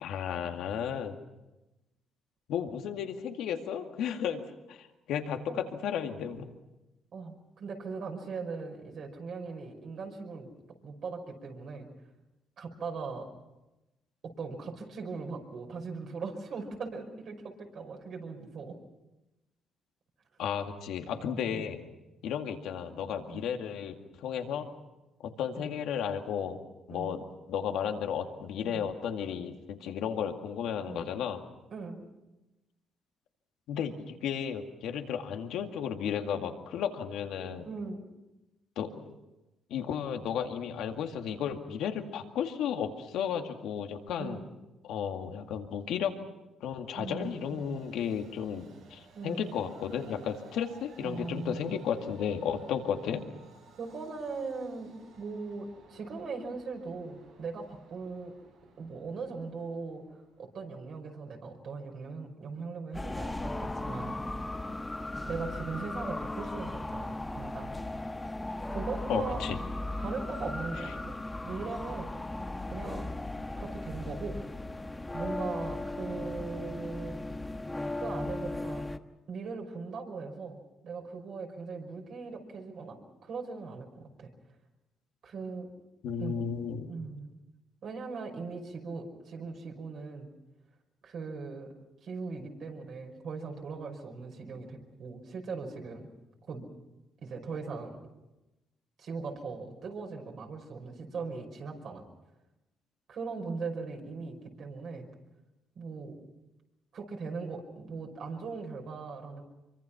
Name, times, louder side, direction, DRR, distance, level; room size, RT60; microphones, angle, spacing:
voice 1, 0.0-1.2 2.5-4.4 4.7-6.5 20.4-21.8 22.2-24.7 25.2-26.6 26.9-31.4 33.7-37.7 38.8-39.0 39.7-44.4 44.8-46.1 46.6-53.2 69.1-69.6 86.0-86.9, left 8 dB, 80° left, 5 dB, 2.1 m, -34 dB
voice 2, 7.1-10.5 10.8-11.9 12.6-13.2 14.4-18.8 21.5-21.8 23.3-23.5 25.6-25.7 26.9-27.1 28.6-28.8 30.9-31.1 31.7-32.0 37.6-38.0 44.2-44.5 47.0-47.7 49.2-49.5 51.0-51.8 53.8-58.3 58.8-60.0 60.4-64.2 65.3-67.7 68.7-69.5 70.0-71.2 71.4-72.1 72.7-73.1 73.6-74.4 75.1-77.2 77.9-78.8 79.3-83.0 83.2-84.3 85.2-85.7 86.2-86.4 86.9-87.3 87.8-90.3 91.0-91.7 92.0-96.0 96.5-96.6 97.2-98.0 99.0-102.0 103.1-105.1 105.8-106.2 106.9-109.4, right 4 dB, 60° right, 2 dB, 5.3 m, -39 dB
Train, 47.0-60.5, right 4 dB, 85° right, 7.8 m, -57 dB
sound 1, 62.9-79.0, left 2 dB, 15° left, 1.2 m, -37 dB
24.5 x 24.0 x 5.9 m, 1.0 s
supercardioid pair, 75°, 0 cm